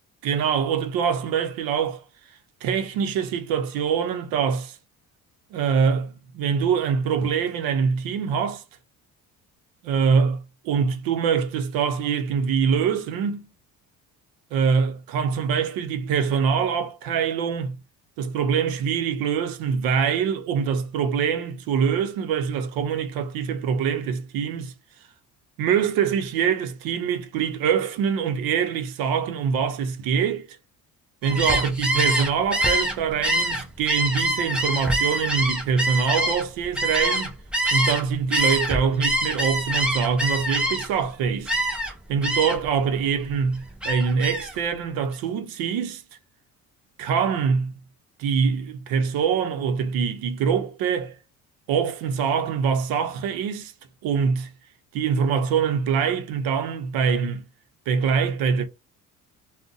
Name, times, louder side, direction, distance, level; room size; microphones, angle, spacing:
voice 1, 0.2-2.0 2.6-4.8 5.5-8.6 9.8-13.5 14.5-17.8 18.2-24.7 25.6-30.5 31.2-37.3 37.7-41.5 42.1-46.0 47.0-47.7 48.2-51.2 51.7-53.7 54.0-54.5 54.9-57.4 57.9-58.7, right 6 dB, 90° right, 0.7 m, -24 dB
Gull seagull, 31.2-38.0 38.3-41.0 41.5-41.9 42.2-42.7 43.1-44.5, right 1 dB, 5° right, 0.3 m, -25 dB
2.6 x 2.1 x 3.8 m
cardioid pair, 175°, 35 cm